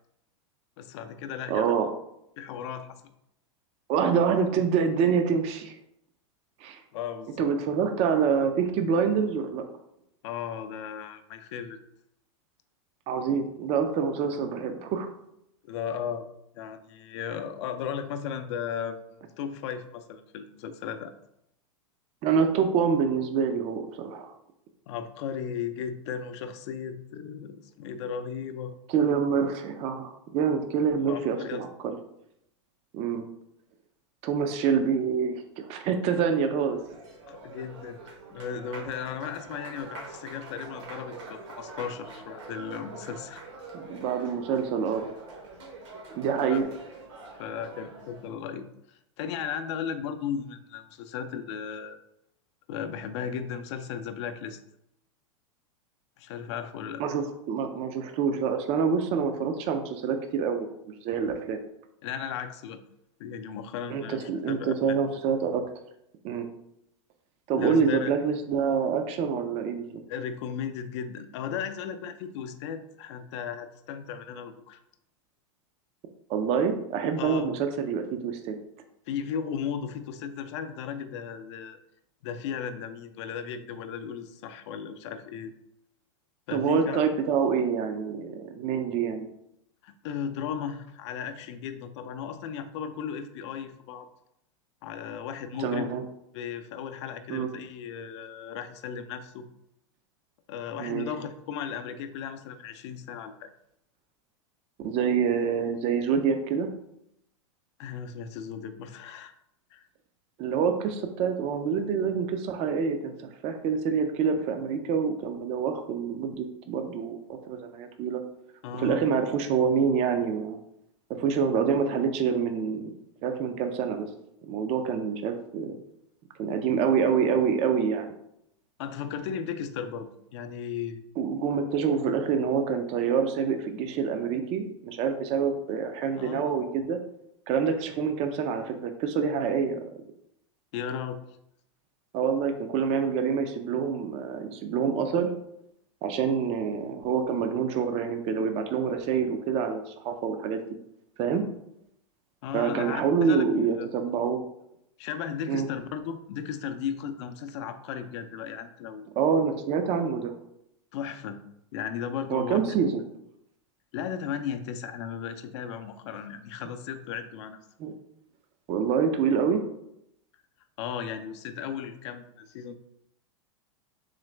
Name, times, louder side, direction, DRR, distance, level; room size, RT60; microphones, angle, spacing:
voice 1, 0.8-1.7 2.4-3.0 6.9-7.5 10.2-11.8 15.6-16.3 16.5-19.0 19.4-21.1 24.9-28.7 31.0-31.6 37.3-38.0 38.3-43.4 46.5-46.6 47.4-52.0 52.7-54.6 56.2-57.0 62.0-62.8 63.2-65.0 67.6-68.1 70.1-74.8 77.2-77.5 79.1-81.8 82.2-85.5 86.5-87.0 89.8-94.1 94.8-95.9 96.3-99.4 100.5-103.5 107.8-109.3 109.7-109.8 118.6-119.0 128.8-131.0 136.2-136.5 140.7-141.2 152.4-153.4 153.8-153.9 155.0-159.1 160.9-161.4 161.7-162.8 163.9-167.6 170.8-172.7, left 8 dB, 60° left, 9 dB, 0.4 m, -35 dB
voice 2, 1.5-1.9 3.9-5.8 6.6-6.8 7.4-9.6 13.1-15.1 22.2-24.3 28.9-31.7 32.9-33.3 34.2-36.8 43.7-45.1 46.1-46.7 57.0-60.7 61.0-61.6 63.9-65.6 66.2-66.5 67.5-70.0 76.3-78.6 86.5-89.3 95.6-96.0 97.3-97.5 100.8-101.1 104.8-106.7 110.4-117.2 117.5-118.2 118.7-120.6 121.1-122.9 123.2-124.1 124.4-125.8 126.4-128.2 131.2-137.0 137.5-139.9 142.1-145.3 146.0-150.6 151.2-151.5 152.5-154.4 155.5-155.7 159.2-160.4 162.3-163.0 167.8-167.9 168.7-169.6, right 6 dB, 40° right, 7 dB, 0.4 m, -26 dB
Applause, 36.5-48.3, right 3 dB, 65° right, 1.1 m, -45 dB
3.8 x 3.0 x 3.2 m, 0.79 s
hypercardioid pair, 125°, 16 cm